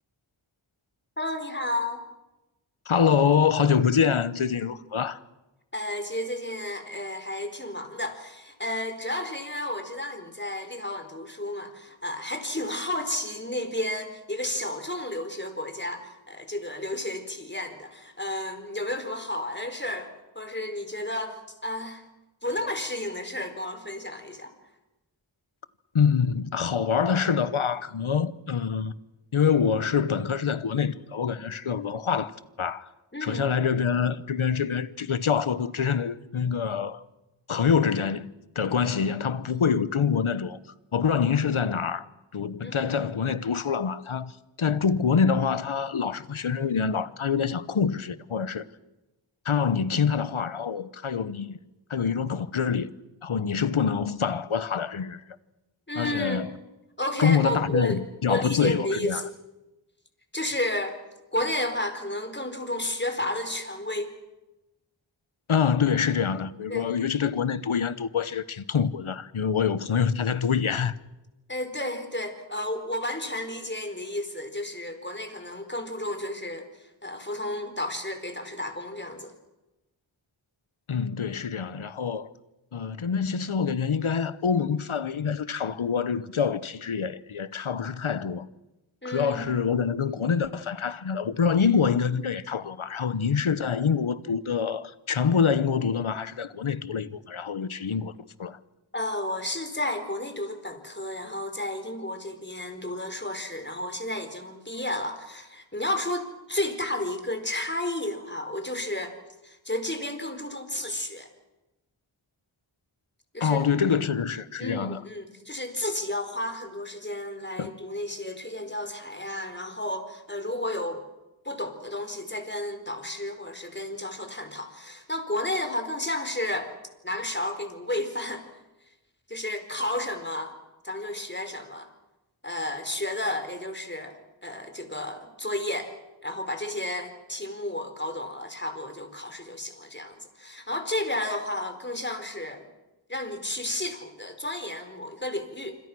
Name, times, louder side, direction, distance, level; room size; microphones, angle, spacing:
voice 1, 1.2-2.0 5.7-22.0 22.4-24.5 33.1-33.5 42.6-42.8 55.9-56.5 57.0-58.0 58.3-59.3 60.3-61.0 61.3-64.1 66.7-66.9 71.5-76.7 77.0-79.3 89.0-89.5 98.9-109.2 109.4-111.3 113.3-113.7 114.6-121.0 121.4-126.7 127.0-128.5 129.3-130.5 130.8-131.9 132.4-135.9 136.2-142.7 143.1-145.8, left 1 dB, 20° left, 4.5 m, -32 dB
voice 2, 2.9-5.2 25.9-28.9 29.3-32.9 33.2-37.0 37.5-38.3 38.5-40.6 40.9-42.1 42.3-44.3 44.6-48.6 49.4-51.6 51.9-52.9 53.2-55.2 56.0-56.5 57.2-59.2 65.5-71.0 80.9-82.3 82.7-88.5 89.0-98.1 98.4-98.6 113.4-115.0 117.6-117.7, left 6 dB, 85° left, 1.1 m, -25 dB
27.0 x 26.5 x 6.3 m
wide cardioid pair, 45°, 48 cm